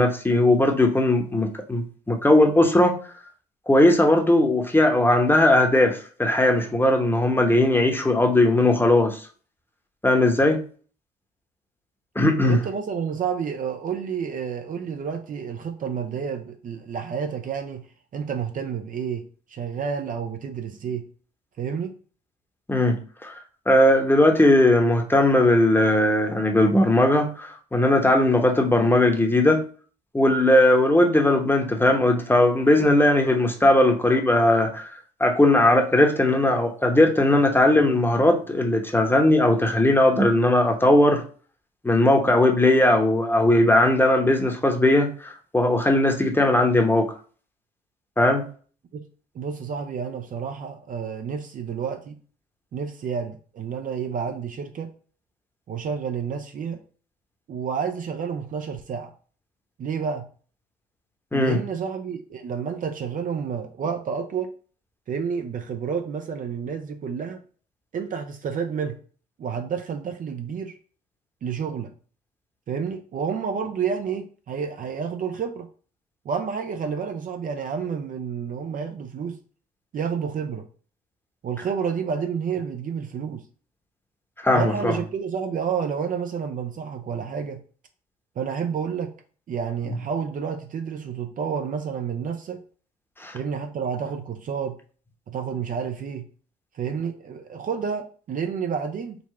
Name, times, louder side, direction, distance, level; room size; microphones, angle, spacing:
voice 1, 0.0-3.0 3.7-9.2 10.0-10.6 12.1-12.6 22.7-23.3 23.7-29.6 30.1-34.9 35.2-41.2 41.8-47.1 48.2-48.5 61.3-61.6 84.4-85.0 93.2-93.4, left 1 dB, 10° left, 1.0 m, -19 dB
voice 2, 12.4-17.9 18.1-21.0 21.6-21.9 48.9-49.1 49.3-52.2 52.7-54.9 55.7-56.8 57.5-59.1 59.8-60.3 61.3-64.5 65.1-67.4 67.9-69.0 69.4-70.8 71.4-71.9 72.7-75.7 76.2-79.4 79.9-80.6 81.4-83.4 84.5-87.6 88.4-89.1 89.5-92.6 93.3-94.8 95.3-96.3 96.7-99.2, right 6 dB, 40° right, 0.7 m, -30 dB
4.0 x 2.3 x 4.2 m
hypercardioid pair, 55°, 20 cm